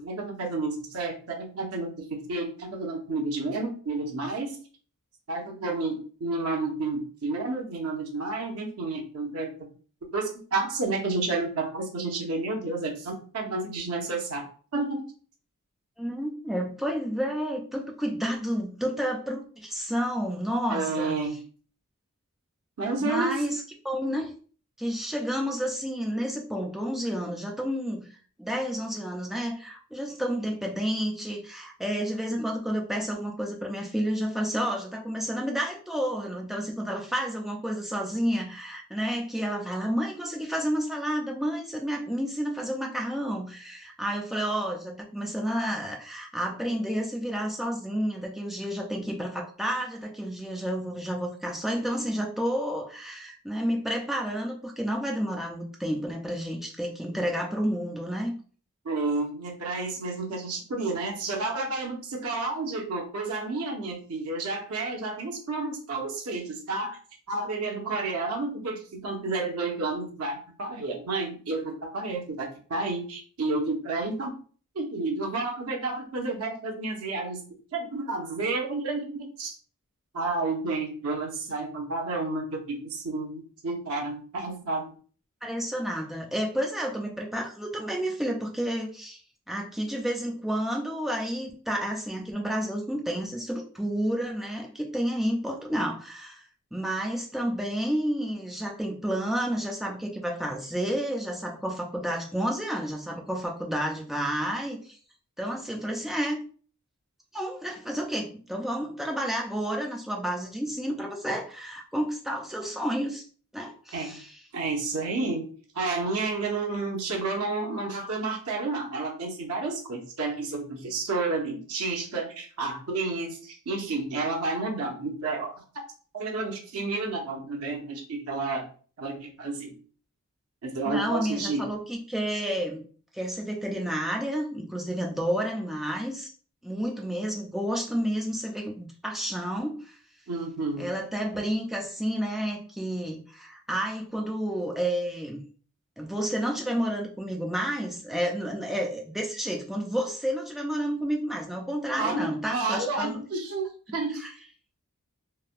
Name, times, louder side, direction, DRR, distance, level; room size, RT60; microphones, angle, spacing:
voice 1, 0.0-4.6 5.3-9.7 10.0-14.5 14.7-15.1 20.7-21.4 22.8-23.4 58.8-67.0 67.3-74.4 74.7-77.4 77.7-79.5 80.1-84.9 113.9-114.2 114.5-125.5 126.1-128.6 129.0-129.7 130.6-131.6 140.3-140.9 152.0-154.2, right 3 dB, 85° right, 1 dB, 0.7 m, -31 dB
voice 2, 16.0-21.1 23.0-24.4 24.8-28.1 28.4-58.3 85.4-89.2 89.5-96.4 96.7-105.0 105.4-106.4 107.3-113.2 113.5-114.4 130.8-132.8 133.1-136.3 136.6-139.9 140.8-145.4 146.0-153.2 154.2-154.3, equal, ahead, 0 dB, 0.4 m, -30 dB
3.1 x 2.2 x 2.4 m, 0.42 s
head